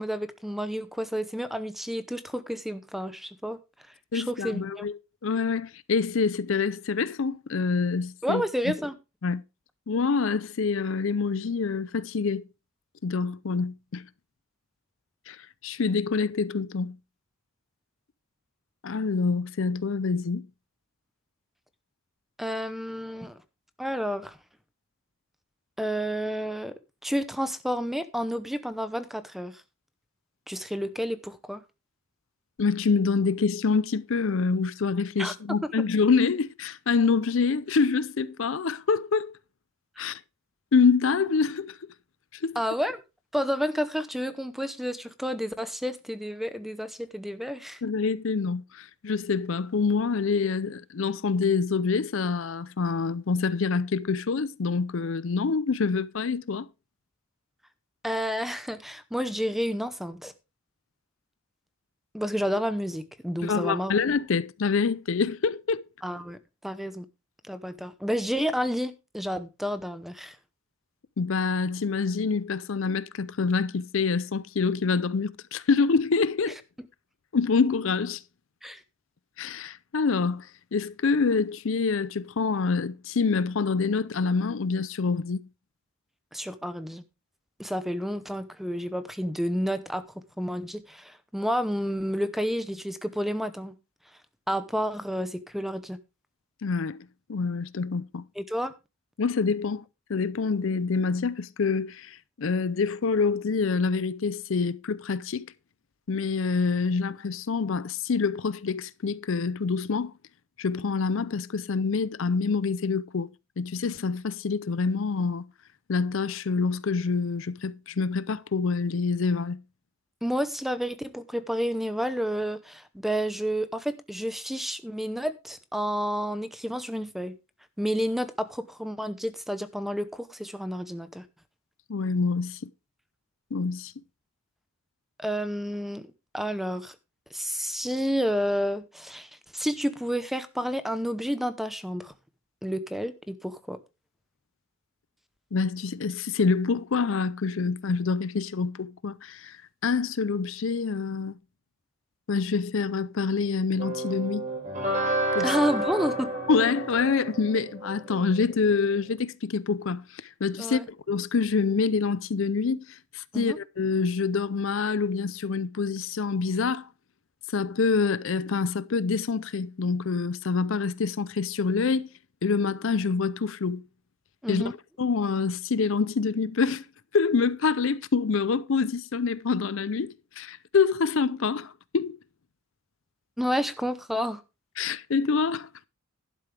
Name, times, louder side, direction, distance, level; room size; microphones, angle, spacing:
voice 1, 0.0-3.6 4.1-4.9 8.2-9.0 22.4-23.4 23.8-24.4 25.8-29.6 30.5-31.6 35.2-35.3 40.0-40.1 42.5-43.0 43.3-47.8 58.0-60.3 62.1-63.9 66.0-67.0 67.5-70.4 78.6-78.8 86.3-87.0 87.6-90.0 90.4-93.7 94.5-96.0 98.4-98.7 120.2-127.4 127.8-131.2 135.2-136.9 137.3-142.1 142.6-143.8 155.4-156.3 160.6-160.9 163.3-163.6 174.4-174.7 183.4-184.4, equal, ahead, 0.7 m, -30 dB
voice 2, 4.1-8.7 9.2-9.4 9.9-12.4 13.0-14.0 15.3-17.0 18.8-20.5 32.6-39.3 40.0-40.2 40.7-41.8 42.4-42.6 47.8-56.7 63.4-65.8 71.2-76.6 77.3-78.2 79.4-85.5 96.6-97.0 97.3-98.2 99.2-99.8 100.1-105.5 106.1-110.1 110.6-113.3 113.6-115.5 115.9-119.6 131.9-132.7 133.5-133.9 145.5-149.6 149.8-151.4 152.3-154.5 155.3-155.5 156.5-166.9 167.5-172.1 172.4-173.8 174.5-176.8 177.1-182.2 184.8-185.7, left 5 dB, 65° left, 0.5 m, -26 dB
sound 1, 153.8-158.8, right 1 dB, 35° right, 5.4 m, -31 dB
11.5 x 10.5 x 3.3 m
head